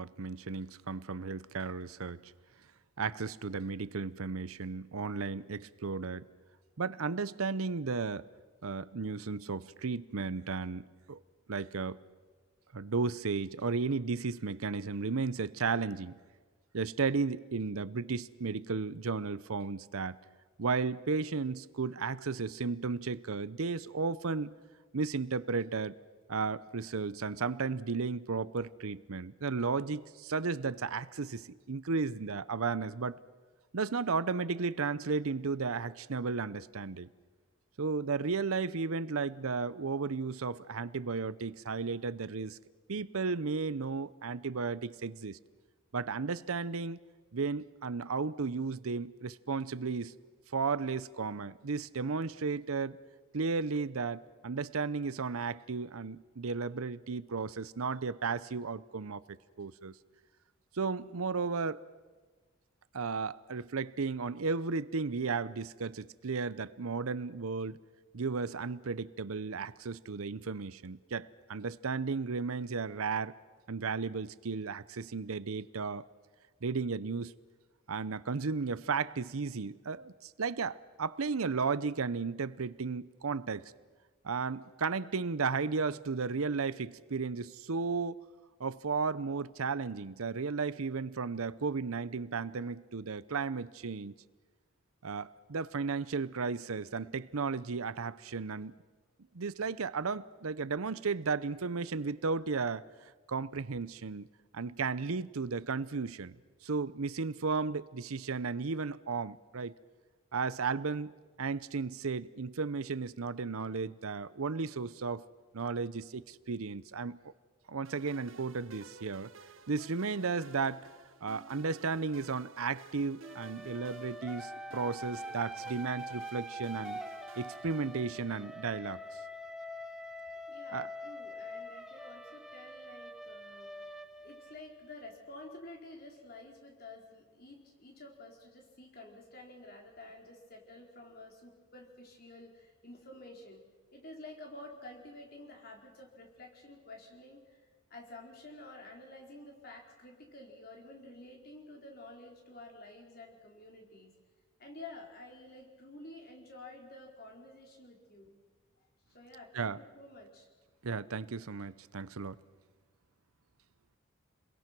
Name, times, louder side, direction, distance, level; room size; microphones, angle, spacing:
voice 1, 0.0-2.3 3.0-6.3 6.8-8.3 8.6-11.2 11.5-12.0 12.7-16.2 16.7-20.2 20.6-24.5 24.9-26.0 26.3-33.2 33.7-37.1 37.8-42.6 42.9-45.4 45.9-47.0 47.3-50.1 50.5-53.0 53.3-59.2 59.6-59.9 60.7-61.8 62.9-67.8 68.1-73.3 73.7-76.0 76.6-77.3 77.9-83.7 84.2-88.2 88.6-94.1 95.0-98.7 99.3-102.8 103.3-104.3 104.5-106.3 106.6-109.7 110.3-111.1 111.4-115.2 115.5-117.2 117.7-119.3 119.7-120.8 121.2-127.0 127.4-129.0 130.7-130.9 159.5-159.8 160.8-162.4, right 4 dB, 85° right, 0.7 m, -34 dB
sound 1, 117.8-128.5, right 4 dB, 65° right, 1.0 m, -54 dB
Irish Whistle, 123.2-135.0, equal, ahead, 0.8 m, -44 dB
voice 2, 130.5-143.6 143.9-147.6 147.9-154.1 154.6-158.4 158.8-160.5, left 2 dB, 45° left, 4.7 m, -50 dB
30.0 x 22.0 x 6.1 m
head